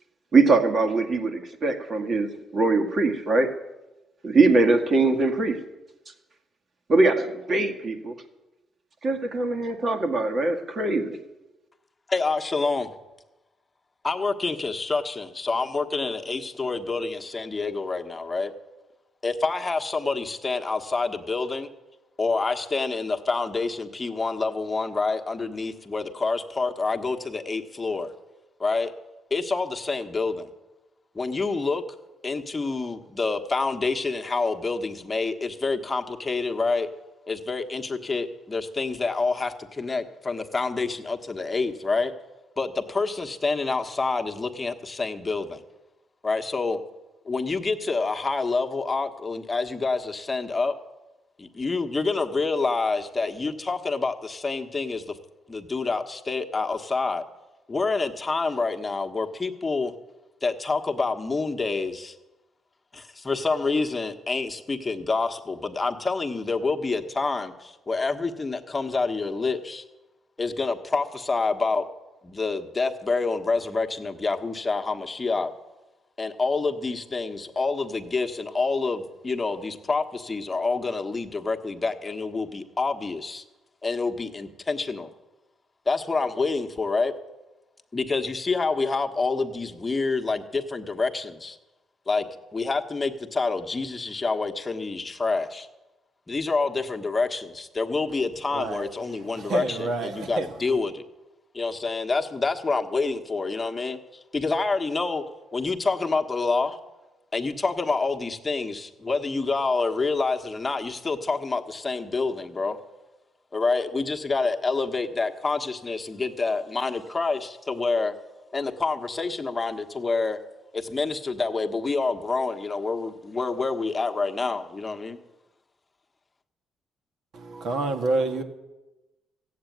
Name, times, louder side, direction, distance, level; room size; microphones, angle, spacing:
voice 1, 0.3-3.5 4.2-5.6 6.9-8.1 9.0-11.2, right 3 dB, 45° right, 1.9 m, -22 dB
voice 2, 12.1-12.9 14.0-18.5 19.2-21.7 22.2-28.1 28.6-28.9 29.3-30.5 31.1-31.8 32.2-36.9 37.3-42.1 42.6-45.6 46.2-46.8 47.2-50.7 51.4-55.2 55.5-57.2 57.7-59.9 60.4-62.1 62.9-69.8 70.4-71.8 72.2-75.5 76.2-83.4 83.8-85.1 85.8-87.1 87.9-91.6 92.1-92.3 92.5-95.7 96.3-101.0 101.5-104.0 104.3-105.2 105.5-106.8 107.3-112.8 113.5-118.1 118.5-120.4 120.7-125.2, left 3 dB, 25° left, 1.3 m, -27 dB
voice 3, 98.5-98.9 99.4-100.5 127.3-128.4, right 2 dB, 65° right, 1.6 m, -28 dB
14.5 x 8.3 x 9.3 m
cardioid pair, 90°, 0 cm